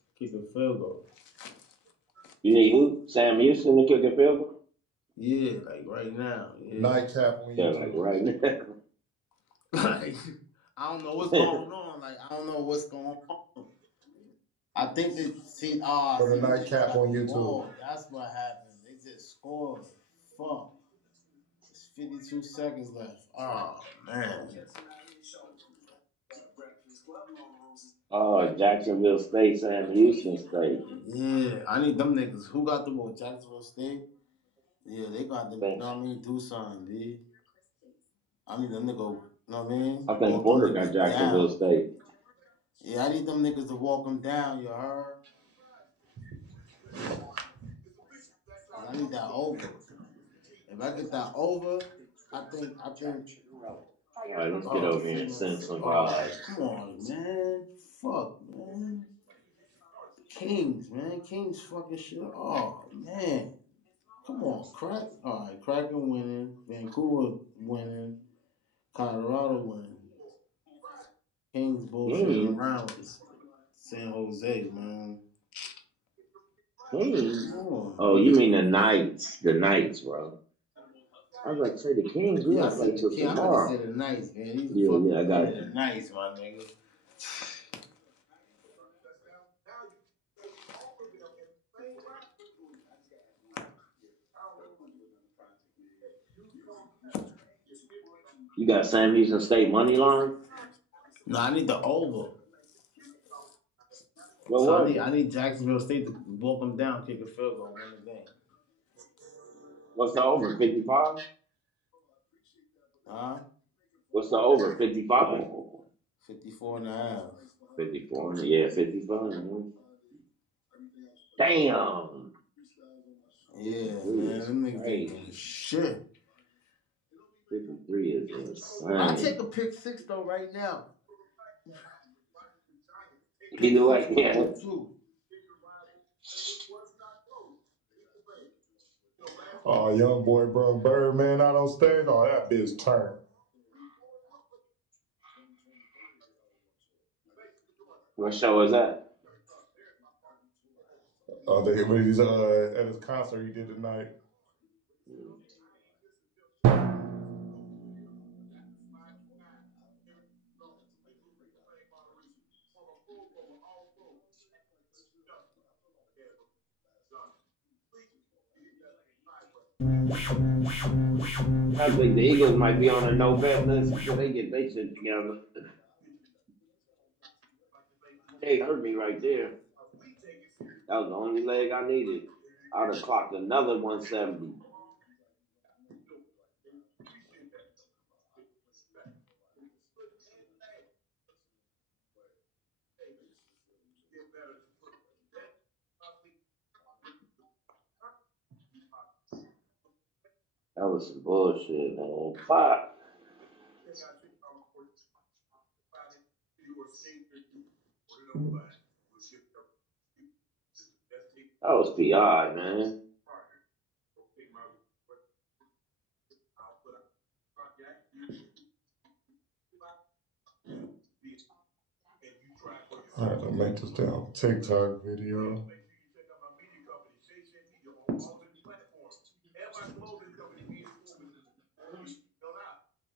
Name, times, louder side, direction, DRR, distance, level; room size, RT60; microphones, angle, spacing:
voice 1, 0.2-1.0 1.4-1.5 5.2-6.9 9.7-10.3 10.8-13.1 14.2-14.3 14.7-17.0 17.3-19.9 20.4-20.6 21.7-25.6 26.3-27.9 30.0-34.0 34.9-37.2 38.5-41.5 42.8-45.2 48.8-49.8 50.7-51.8 52.3-53.2 54.6-57.6 58.0-59.0 60.3-63.5 64.1-68.1 68.9-70.1 70.7-71.1 71.5-73.4 73.8-75.2 75.5-75.7 77.4-78.4 80.8-81.2 81.5-81.6 82.5-85.0 85.3-86.7 87.2-87.8 88.6-88.7 90.4-90.8 91.9-92.1 92.4-92.7 93.5-93.6 94.6-95.1 95.4-95.5 96.6-97.2 98.0-98.5 99.9-100.1 101.3-102.3 103.0-103.3 103.9-104.0 104.6-108.3 113.1-113.4 116.3-118.0 119.8-120.1 120.7-121.2 122.8-123.2 123.5-126.0 127.1-127.3 128.3-128.4 129.0-130.8 131.7-132.0 133.6-134.8 158.9-159.0, left 6 dB, 75° left, 5 dB, 0.7 m, -33 dB
voice 2, 2.4-4.5 7.6-8.7 11.3-11.5 28.1-30.8 35.6-35.8 40.1-41.8 47.2-47.3 48.7-48.9 53.0-53.1 53.6-53.8 54.2-56.3 72.1-72.6 76.9-77.5 78.0-80.3 81.4-83.7 84.7-85.5 98.6-100.3 104.5-105.0 110.0-111.2 114.1-115.6 117.8-119.7 121.4-122.3 123.6-123.7 124.0-124.4 124.7-125.1 127.5-129.3 133.6-134.5 136.2-136.6 146.0-146.1 148.2-148.9 155.1-155.3 171.8-175.3 178.4-179.5 180.9-182.2 182.7-184.5 200.8-202.8 203.9-204.0 206.9-207.1 209.2-209.3 210.8-210.9 211.6-212.9 231.9-232.1, right 3 dB, 15° right, 0 dB, 0.4 m, -25 dB
voice 3, 6.8-8.0 16.2-17.6 20.4-20.6 35.8-35.9 45.6-45.8 46.3-46.4 46.8-47.4 48.1-48.2 48.5-49.0 49.6-49.7 52.5-52.6 56.1-56.6 59.9-60.1 70.2-70.3 70.8-71.0 76.8-77.6 81.3-81.6 89.0-89.4 89.7-89.9 90.4-91.3 91.7-92.2 94.3-94.6 96.0-96.1 96.4-97.1 97.9-98.0 100.5-100.7 103.3-103.4 107.8-107.9 109.2-109.9 111.2-111.3 114.6-114.7 118.3-118.4 128.3-129.0 131.4-131.8 132.4-132.5 132.9-133.0 133.4-133.5 135.6-135.9 136.3-136.4 136.7-137.5 138.3-138.4 139.2-143.1 143.7-144.2 147.4-147.5 147.9-148.0 149.5-149.9 151.3-154.1 159.0-159.1 160.6-160.7 162.8-163.8 165.3-165.4 166.2-166.3 167.1-167.3 167.9-168.0 169.3-169.4 170.1-171.0 178.0-178.1 180.6-180.8 182.8-183.0 184.0-184.1 184.7-184.9 186.1-186.2 186.7-186.8 187.3-187.4 190.6-190.8 193.0-193.1 194.1-194.5 195.3-195.5 196.0-196.1 198.9-199.0 202.3-202.5 203.9-204.1 204.4-204.6 205.9-206.1 206.6-207.2 208.2-208.7 211.1-211.2 213.3-213.4 214.5-214.7 216.6-217.0 217.6-218.4 219.8-219.9 220.7-220.9 221.2-221.3 222.6-225.6 226.4-226.5 226.9-227.0 227.3-227.4 227.8-227.9 228.2-228.4 228.6-229.1 229.5-231.2 231.8-232.1 232.4-232.7, right 6 dB, 50° right, 5 dB, 0.6 m, -30 dB
Drum, 156.6-160.3, right 7 dB, 85° right, 0.5 m, -31 dB
sound 1, 169.8-174.2, left 2 dB, 20° left, 0.7 m, -27 dB
3.3 x 2.1 x 2.7 m, 0.40 s
cardioid pair, 90°, 30 cm